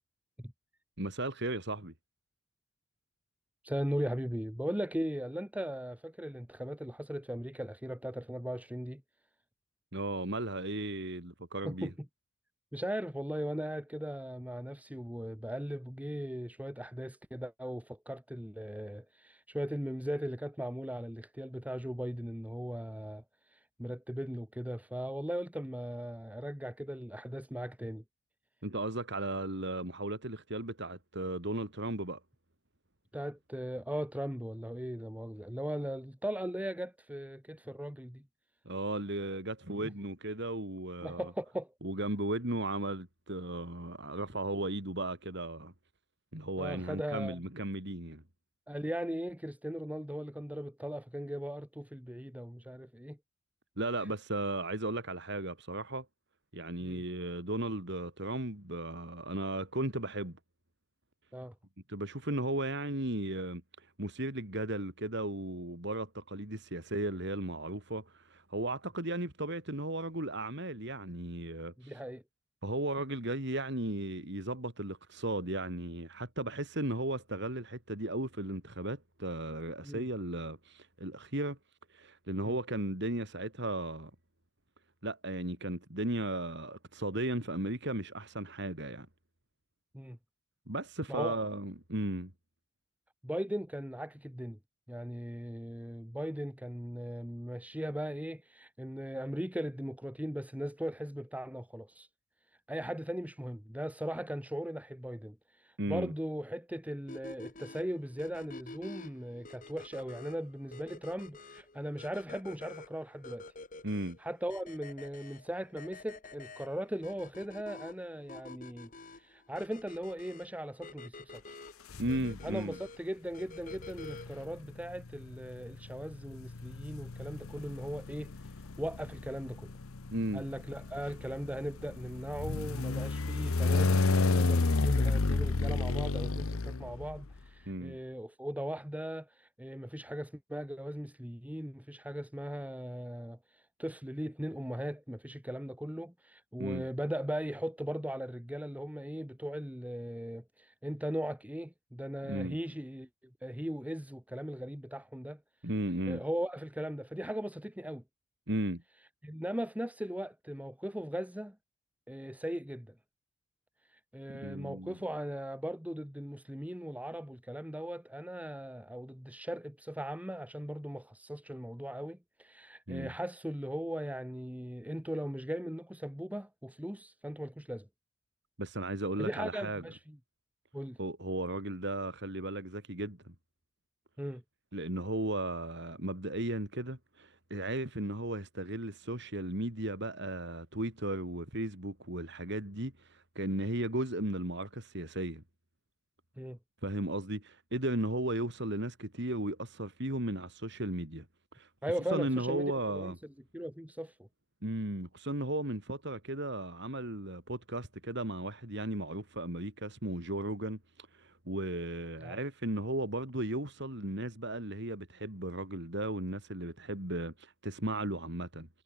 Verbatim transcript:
مساء الخير يا صاحبي. مساء النور يا حبيبي، بقول لك ايه اللي انت فاكر الانتخابات اللي حصلت في امريكا الاخيره بتاعت ألفين وأربعة وعشرين دي؟ اه، مالها ايه اللي فكرك بيها؟ مش عارف والله، وانا قاعد كده مع نفسي وبقلب جه شويه احداث كده وفكرت ال- شويه الميمزات اللي كانت معموله على الاغتيال بتاع جو بايدن ان هو مرتبين له كده، فوالله قلت اما ارجع كده الاحداث معاك تاني. انت قصدك على محاولات الاغتيال بتاعت دونالد ترامب بقى؟ بتاعت اه ترامب ولا هو ايه، لا مؤاخذه، اللي هو الطلقه اللي هي جت في كتف الراجل دي. اه، اللي جت في ودنه كده و... وجنب ودنه عملت آه، رفع هو ايده بقى كده، اللي هو اه يعني هنكمل خدها. مكملين يعني. قال يعني ايه كريستيانو رونالدو هو اللي كان ضارب الطلقه فكان جايبها ار اتنين في البعيده ومش عارف ايه. لا لا، بس آه، عايز اقول لك على حاجة بصراحة. يعني مم. دونالد ترامب آه، انا كنت بحبه. اه. كنت بشوف ان هو يعني آه، مثير للجدل كده وبره التقاليد السياسية اللي هي المعروفة. هو اعتقد يعني بطبيعة ان هو رجل اعمال يعني آه، دي حقيقه. فهو راجل جاي يعني يظبط الاقتصاد. يعني حتى بحس ان هو استغل الحتة دي قوي في الانتخابات آه، مم. الرئاسية ال- الأخيرة. لان مم. هو كان الدنيا ساعتها، لا يعني كانت الدنيا اقتصاديا في امريكا مش احسن حاجة يعني. مم. بس ف ما هو امم بايدن كان عاكك الدنيا يعني. بايدن كان ماشيها بقى ايه، ان امريكا للديمقراطيين بس الناس بتوع الحزب بتاعنا وخلاص، اي حد تاني مش مهم. ده الصراحه كان شعوري ناحيه بايدن. امم برضو حته ال- التسيب الزياده عن اللزوم كانت وحشه قوي يعني. انا بالنسبه لي ترامب انا مش عارف احبه ومش عارف اكرهه لحد دلوقتي. امم حتى هو من من ساعة ما مسك القرارات اللي هو واخدها أنا يعني عارف أنت اللي هو إيه، ماشي على سطر وبيسيب سطر. أنا امم انبسطت جدا جدا جدا من القرارات بتاعة ال- الشواذ والنسبيين والكلام ده كله، إن هو إيه، وقف الكلام ده كله. امم قال لك لا، الكلام ده هنبدأ نمنعه، ما بقاش فيه تنافس، ما نقدرش نقول اتنين رجالة مع بعض أو اتنين ستات مع بعض امم إيه، في أوضة واحدة. إيه، مفيش حاجة اسمها جواز مثليين، مفيش حاجة اسمها طفل ليه اتنين أمهات، مفيش الكلام ده كله. امم وبدأ بقى يحط برضو على الرجالة اللي هم إيه بتوع ال أنت نوعك إيه ده، أنا امم هي هي وإز والكلام الغريب بتاعهم ده. إيه، امم هو وقف الكلام ده، فدي حاجة بسطتني قوي. امم إنما في نفس الوقت موقفه في غزة إيه، سيء جدا. آه، موقفه على برضه ضد المسلمين والعرب والكلام دوت انا، او ضد الشرق بصفة عامة عشان برضه ما خصصش الموضوع قوي. آه، امم حاسه اللي هو يعني انتوا لو مش جاي منكم سبوبة وفلوس فانتوا مالكوش لازمة. بس انا عايز اقول فدي لك على حاجة حاجه. مبقاش فيه. قول لي. هو هو الراجل ده خلي بالك ذكي جدا. مم. لان هو مبدئيا كده عارف ان هو يستغل السوشيال ميديا بقى، تويتر وفيسبوك والحاجات دي، كأن هي جزء من المعركة السياسية. مم. فاهم قصدي؟ قدر ان هو يوصل لناس كتير ويأثر فيهم من على السوشيال ميديا. ايوه خصوصا فعلا، ان السوشيال هو ميديا انفلونسرز كتير واقفين في صفه. امم خصوصا ان هو من فترة كده عمل بودكاست كده مع واحد يعني معروف في امريكا اسمه جو روجان. عارف. وعارف ان هو برضه يوصل للناس بقى اللي هي بتحب الراجل ده والناس اللي بتحب تسمع له عامة.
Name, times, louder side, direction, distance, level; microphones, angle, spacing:
voice 1, 1.0-1.9 9.9-11.9 28.6-32.2 38.7-41.3 41.8-45.7 46.3-48.2 53.8-56.1 56.5-60.4 61.9-63.6 64.0-71.9 72.6-81.6 81.9-84.1 85.0-89.1 90.7-92.3 105.8-106.1 113.8-114.2 122.0-122.8 130.1-130.4 137.7-138.0 146.6-146.9 152.2-152.6 155.6-156.2 158.5-158.8 164.3-165.0 172.9-173.1 178.6-179.8 181.0-183.3 184.7-195.4 196.8-201.3 201.5-201.7 202.1-203.2 204.6-210.8 211.1-218.7, right 1 dB, 55° right, 5.8 m, -35 dB
voice 2, 3.6-9.0 11.6-11.9 12.7-28.0 33.1-38.3 39.8-39.9 41.0-41.7 46.6-47.4 48.7-53.2 54.0-54.1 56.8-57.0 61.3-61.5 71.8-72.2 79.8-80.1 82.4-82.6 89.9-90.2 91.1-91.3 93.2-94.6 94.9-102.1 102.7-113.4 114.2-121.6 122.4-128.4 128.8-129.7 130.3-153.1 153.4-155.4 156.1-158.0 159.2-161.6 162.1-162.9 163.9-177.9 179.2-180.2 180.7-181.0 184.2-184.4 196.4-196.6 201.8-203.1 203.5-204.3 212.2-212.4, equal, 5° right, 2.3 m, -38 dB
ID Tracker, 107.1-124.5, left 2 dB, 40° left, 3.5 m, -49 dB
sound 1, 121.9-122.6 123.7-137.4, left 3 dB, 90° left, 0.9 m, -31 dB
head